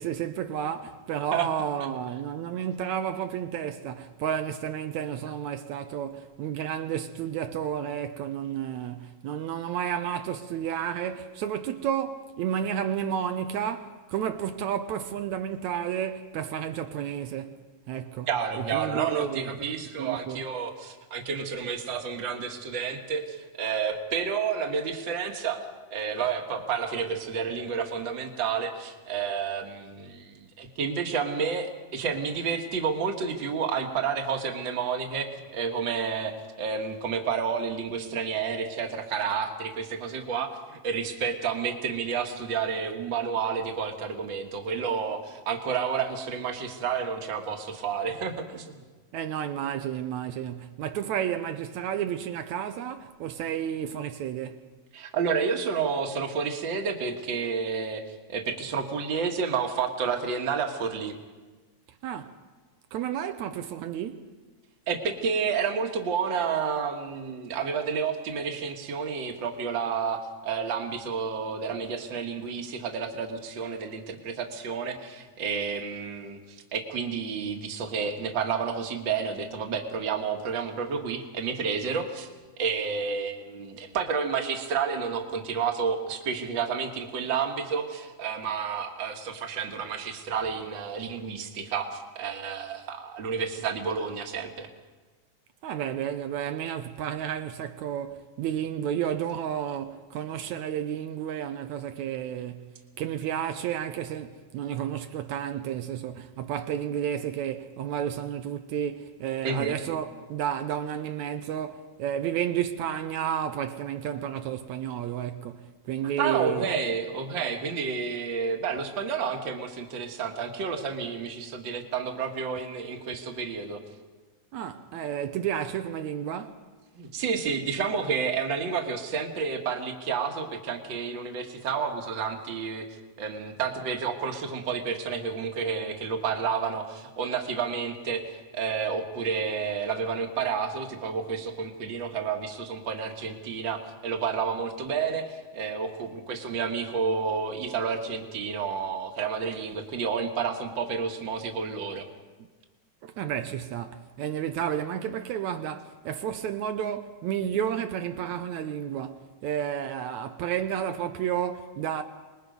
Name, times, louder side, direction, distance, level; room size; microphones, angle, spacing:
voice 1, 0.0-17.6 17.9-18.3 18.6-19.5 20.0-20.4 49.1-54.6 62.0-62.4 62.9-64.3 95.6-116.7 124.5-126.6 153.0-162.0, right 9 dB, 80° right, 2.1 m, -31 dB
voice 2, 18.3-48.8 54.9-58.0 58.3-61.2 64.9-76.4 76.7-82.3 82.6-94.7 109.4-109.8 116.2-123.8 126.9-132.9 133.2-152.0, right 6 dB, 45° right, 2.0 m, -30 dB
26.5 x 21.0 x 5.3 m
omnidirectional pair, 3.3 m